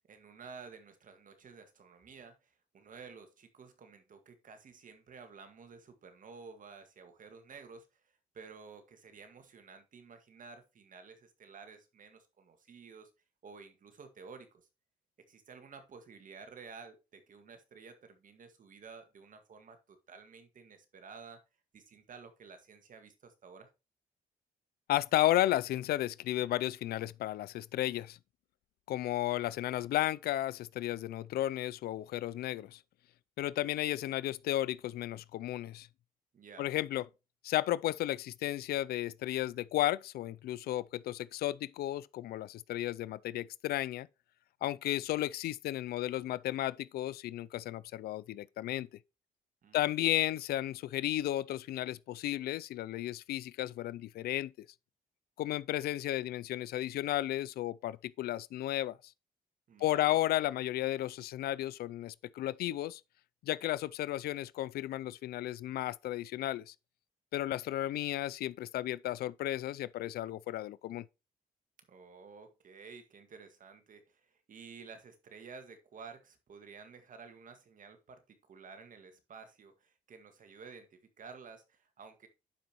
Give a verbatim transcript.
En una de nuestras noches de astronomía, uno de los chicos comentó que casi siempre hablamos de supernovas y agujeros negros, pero que sería emocionante imaginar finales estelares menos conocidos o incluso teóricos. ¿Existe alguna posibilidad real de que una estrella termine su vida de una forma totalmente inesperada, distinta a lo que la ciencia ha visto hasta ahora? Hasta ahora la ciencia describe varios finales para las estrellas, como las enanas blancas, estrellas de neutrones o agujeros negros, pero también hay escenarios teóricos menos comunes. Por Ya. ejemplo, se ha propuesto la existencia de estrellas de quarks o incluso objetos exóticos como las estrellas de materia extraña, aunque solo existen en modelos matemáticos y nunca se han observado directamente. Mm, También se han sugerido otros finales posibles si las leyes físicas fueran diferentes, como en presencia de dimensiones adicionales o partículas nuevas. Por vale. ahora, la mayoría de los escenarios son especulativos, ya que las observaciones confirman los finales más tradicionales, pero la astronomía siempre está abierta a sorpresas y aparece algo fuera de lo común. Ok, qué interesante. ¿Y las estrellas de quarks podrían dejar alguna señal particular en el espacio que nos ayude a identificarlas, aunque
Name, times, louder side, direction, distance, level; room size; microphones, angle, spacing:
voice 1, 0.1-8.0 8.3-13.1 13.4-14.7 15.3-21.4 21.7-23.7 36.3-36.7 49.6-49.9 59.7-60.2 71.9-82.3, right 5 dB, 55° right, 1.9 m, -52 dB
voice 2, 24.9-28.2 28.9-32.8 33.4-35.9 36.6-37.0 37.4-44.1 44.6-48.9 49.7-54.7 55.4-59.0 59.8-63.0 63.4-66.7 67.3-71.0, left 14 dB, 80° left, 0.4 m, -33 dB
11.0 x 5.3 x 3.0 m
supercardioid pair, 70°, 16 cm